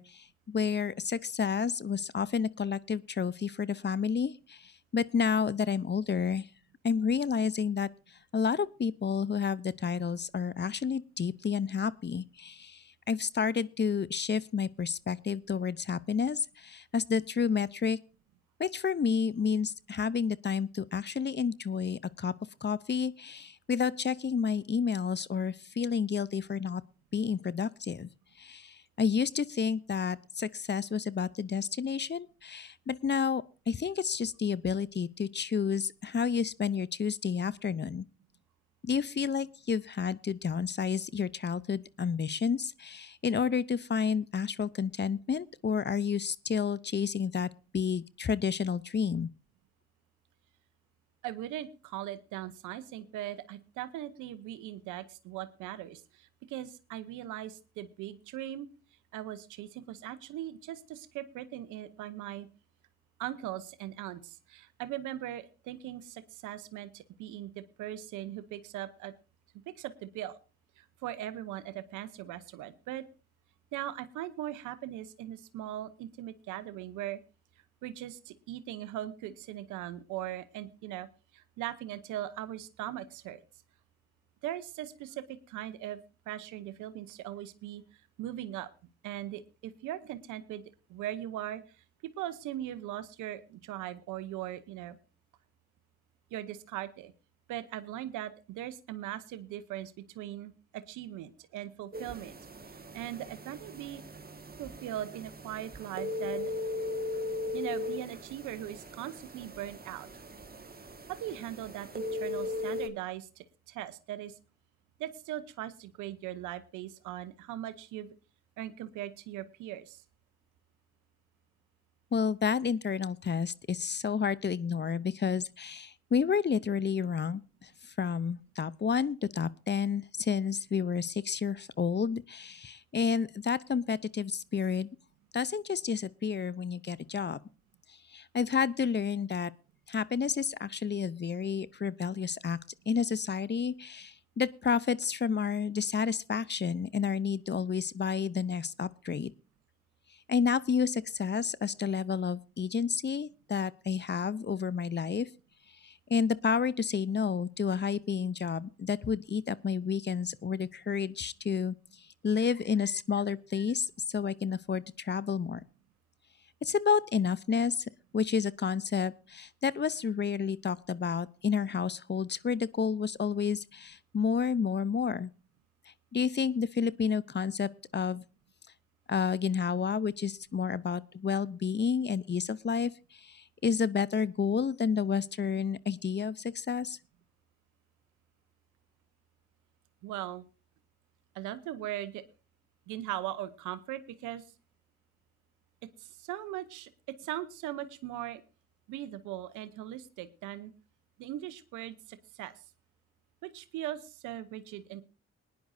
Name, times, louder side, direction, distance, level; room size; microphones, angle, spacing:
voice 1, 0.0-6.5 6.8-7.9 8.3-18.0 18.6-22.3 22.6-26.8 27.1-28.1 28.4-38.1 38.8-49.3 122.1-127.7 128.0-134.9 135.3-137.4 138.1-139.5 139.9-142.6 142.9-149.3 150.3-155.3 155.8-161.7 162.2-165.6 166.6-167.8 168.1-175.3 176.1-178.2 179.1-187.0, left 6 dB, 35° left, 0.7 m, -30 dB
voice 2, 51.2-58.7 59.1-62.5 63.2-69.1 69.7-70.4 70.8-73.0 73.7-77.2 77.8-81.1 81.3-83.4 84.4-87.8 88.2-88.7 89.0-90.6 90.9-91.6 92.2-95.0 96.3-97.1 97.5-102.4 102.9-104.0 104.6-106.5 107.5-110.1 111.1-114.3 115.0-118.1 118.6-120.0 190.0-190.5 191.3-192.2 192.9-194.4 196.0-198.4 198.9-200.7 201.2-202.5 203.4-205.0, right 13 dB, 90° right, 0.9 m, -40 dB
sound 1, 101.9-112.9, left 2 dB, 30° right, 1.8 m, -38 dB
20.5 x 10.5 x 2.6 m
supercardioid pair, 45°, 30 cm